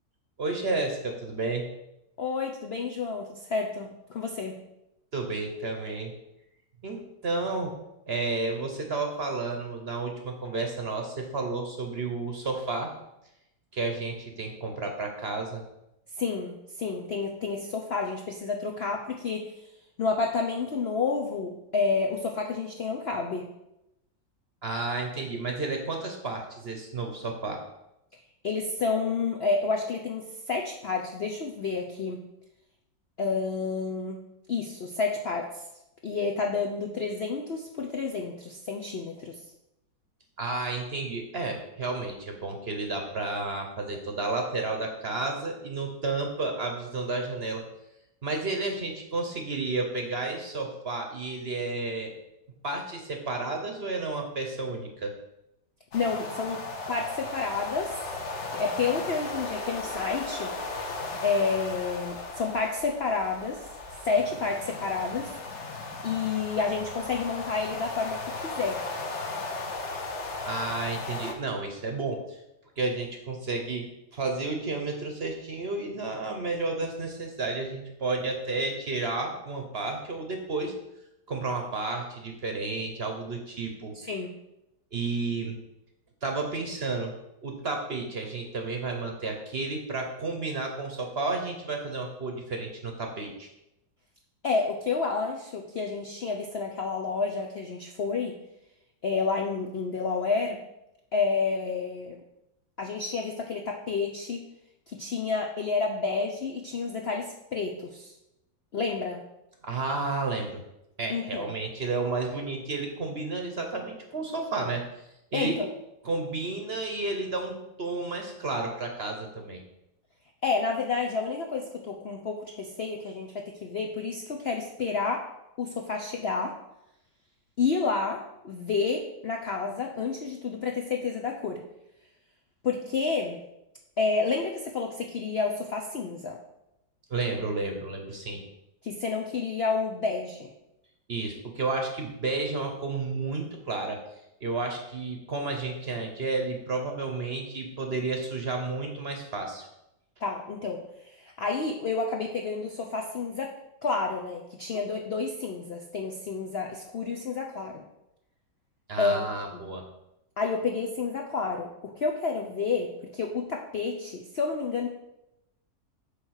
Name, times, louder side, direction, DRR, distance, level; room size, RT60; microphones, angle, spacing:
voice 1, 0.4-1.6 5.1-6.1 6.8-7.8 8.1-12.9 13.7-15.6 24.6-27.6 40.4-47.6 48.2-52.1 52.6-55.1 70.4-72.4 72.8-80.7 81.3-83.9 84.9-85.6 86.2-87.1 87.4-93.5 109.6-110.6 111.0-115.6 116.0-119.6 137.1-138.4 141.1-144.0 144.4-149.7 158.9-159.8, right 3 dB, 45° right, 3 dB, 0.9 m, -31 dB
voice 2, 2.2-4.5 16.2-19.7 20.0-23.4 28.4-32.2 33.2-34.2 34.5-35.6 36.0-39.4 55.9-56.6 56.9-57.9 58.5-60.5 61.2-63.6 64.0-65.3 66.0-68.8 83.9-84.3 94.4-98.3 99.0-100.6 101.1-102.2 102.8-104.4 104.9-108.1 108.7-109.2 111.1-111.5 115.3-115.7 120.4-125.3 125.6-126.5 127.6-131.6 132.6-133.4 134.0-136.4 138.8-140.5 150.2-153.5 153.8-157.8 159.0-159.3 159.5-159.6 160.4-164.9, left 4 dB, 85° left, 2 dB, 0.5 m, -30 dB
sound 1, 55.9-71.3, left 3 dB, 50° left, 1.0 m, -36 dB
8.2 x 3.2 x 6.3 m, 0.87 s
omnidirectional pair, 2.0 m